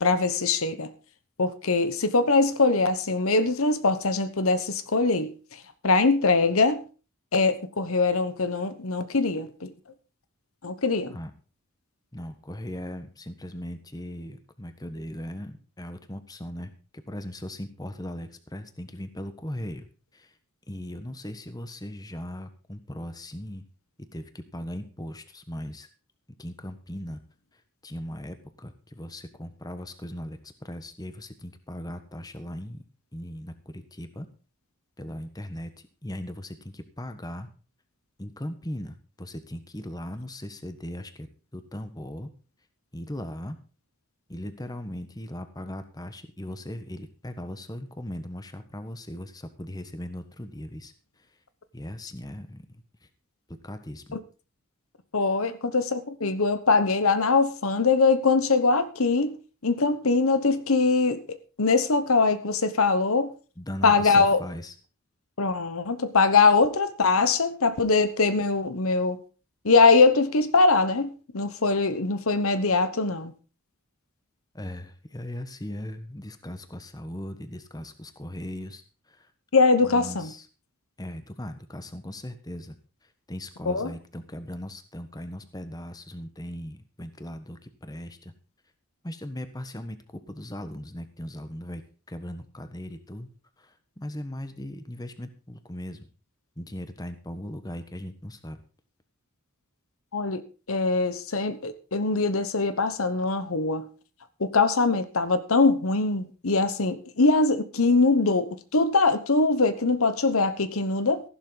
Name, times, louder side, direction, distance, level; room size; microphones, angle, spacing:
voice 1, 0.0-0.9 1.4-6.8 7.3-9.7 10.6-11.2 54.1-54.2 55.1-59.4 59.6-63.3 63.8-64.4 65.4-69.2 69.6-73.3 79.5-80.3 83.7-83.9 100.1-100.4 100.7-103.9 104.4-111.2, left 3 dB, 70° left, 1.1 m, -22 dB
voice 2, 12.1-19.9 20.1-20.3 20.7-23.6 24.0-25.9 26.4-27.2 27.5-32.8 33.1-34.3 35.0-37.5 38.2-41.3 41.5-42.3 42.9-43.6 44.3-51.3 51.7-53.1 53.5-54.2 63.6-64.7 74.5-79.3 79.8-80.5 81.0-82.8 83.0-88.3 89.0-91.8 92.1-93.3 93.6-96.1 96.6-98.6, left 1 dB, 15° left, 1.3 m, -38 dB
15.0 x 11.5 x 4.0 m
head